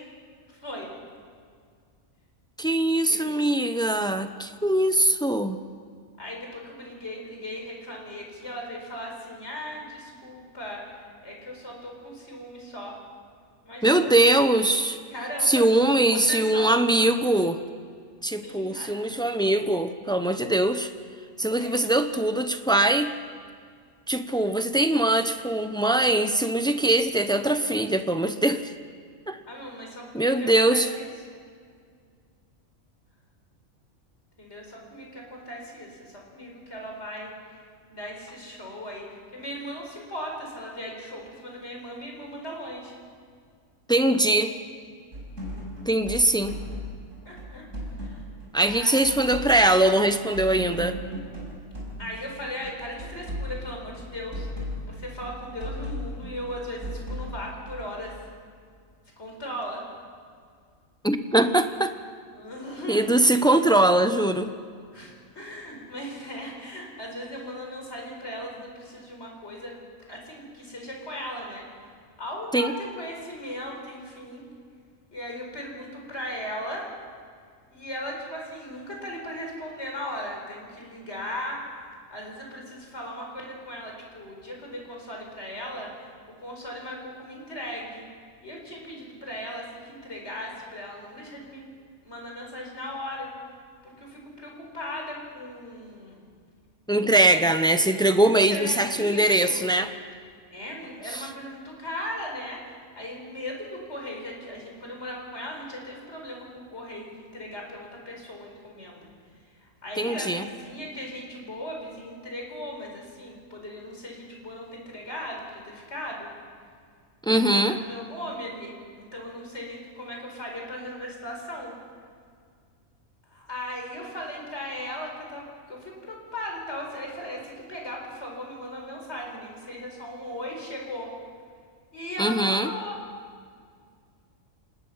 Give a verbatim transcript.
Foi. Que isso, amiga? Que isso? Aí depois que eu briguei, briguei, reclamei aqui, ela veio falar assim, ah, desculpa, é que eu só tô com ciúme só. Meu Imagina, Deus! caramba, Ciúmes de um proteção. amigo. Tipo, ciúmes de um amigo, pelo amor de Deus. Sendo que você deu tudo, tipo, ai. Tipo, você tem irmã, tipo, mãe, ciúmes de quê? Você tem até outra filha, pelo amor de Deus. Ah, não, mas só comigo Meu que Deus. acontece isso. Entendeu? É só comigo que acontece isso. É só comigo que ela vai dar esse show aí. Porque minha irmã não se importa se ela vier de show por cima da minha irmã, minha irmã manda longe. Entendi. Entendi sim. Aí o que que você Aí, respondeu pra ela ou não respondeu ainda? aí eu falei, ai, para de frescura, pelo amor de Deus. Você fala com Deus no mundo e eu às vezes fico no vácuo por horas. Se controla. Edu se controla, juro. Mas é, às vezes eu mando uma mensagem pra ela quando eu preciso de uma coisa, assim, que seja com ela, né? Algo que ela Sim. tem conhecimento, enfim. E aí eu pergunto pra ela e ela, tipo assim, nunca tá ali pra responder na hora. Eu tenho que ligar. Às vezes eu preciso falar uma coisa com ela, tipo, o dia que eu dei console pra ela, o console marcou como entregue. E eu tinha pedido pra ela, assim, que entregasse pra ela, não deixar de me mandar mensagem na hora. Porque eu fico preocupada com Entrega, né? Você entregou mesmo certinho o endereço, né? isso. É, era uma coisa muito cara, né? Aí medo que o correio, já tinha- a gente, quando eu morava com ela, a gente já teve problema com o correio de entregar pra outra pessoa a encomenda. Aí a Entendi. vizinha, que é gente boa, a vizinha entregou, mas assim, poderia não ser gente boa não ter entregado, poderia ter ficado. Porque tá no Uhum. meu nome ali. Então eu não sei como é que eu faria pra resolver a situação. Aí eu falei pra ela que eu, tava, que eu fico preocupada e tal. Aí eu falei, assim que pegar, por favor, me manda uma mensagem, nem que seja só um oi, chegou. E ela não Uhum. falou.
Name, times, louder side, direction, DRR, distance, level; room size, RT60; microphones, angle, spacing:
voice 1, 0.5-0.9 3.0-3.4 6.2-12.9 13.6-14.5 15.1-16.8 18.3-18.9 21.6-21.8 29.5-31.1 34.4-42.9 47.2-47.7 48.0-48.2 48.6-49.3 52.0-58.3 59.2-59.8 62.3-63.4 64.9-69.7 70.1-71.9 72.2-74.4 75.1-76.9 77.7-88.0 88.4-91.6 92.0-93.3 93.8-96.2 98.1-99.6 100.5-109.1 109.6-116.3 117.3-121.7 123.3-131.1 131.9-133.0, left 1 dB, 50° left, 0 dB, 5.0 m, -38 dB
voice 2, 2.6-5.6 13.8-15.0 15.5-17.6 18.2-20.9 21.4-23.1 24.1-28.6 29.3-29.4 30.1-30.9 43.9-44.5 45.9-46.5 48.5-51.0 61.0-61.9 62.9-64.5 72.5-72.7 96.9-99.9 101.1-101.2 110.0-110.4 117.3-117.8 132.2-132.7, right 1 dB, 5° left, 9 dB, 0.6 m, -22 dB
sound 1, 45.1-52.1 52.4-58.0, equal, 65° right, 5.9 m, -36 dB
27.0 x 20.0 x 5.8 m, 2.1 s
omnidirectional pair, 1.4 m